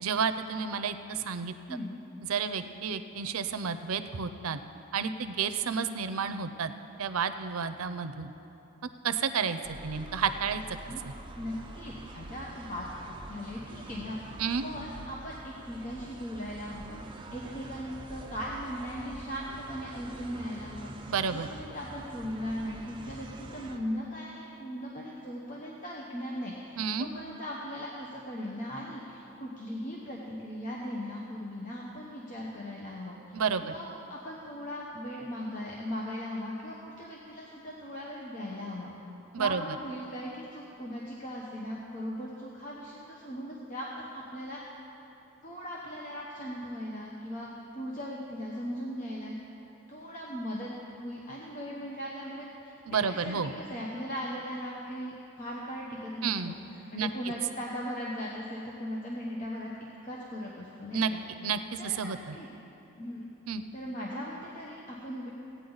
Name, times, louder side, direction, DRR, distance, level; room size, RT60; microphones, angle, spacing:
voice 1, 0.0-1.5 2.3-4.6 4.9-6.7 7.0-8.3 9.0-10.8 11.0-11.1 14.4-14.7 21.1-21.5 26.8-27.1 33.3-33.7 39.3-39.6 52.9-53.5 56.2-56.5 57.0-57.1 60.9-61.1 61.4-62.4 63.5-63.6, right 6 dB, 85° right, 11 dB, 0.5 m, -31 dB
sound 1, 9.6-23.8, right 2 dB, 20° right, 0.6 m, -45 dB
voice 2, 11.4-12.8 13.3-14.3 14.6-17.0 17.3-38.9 39.4-44.6 45.4-47.5 47.7-49.4 49.9-50.7 51.0-56.6 56.9-59.7 60.0-61.2 61.8-62.5 63.0-63.3 63.7-65.3, equal, 35° left, -4 dB, 1.0 m, -38 dB
16.0 x 9.2 x 4.0 m, 2.9 s
head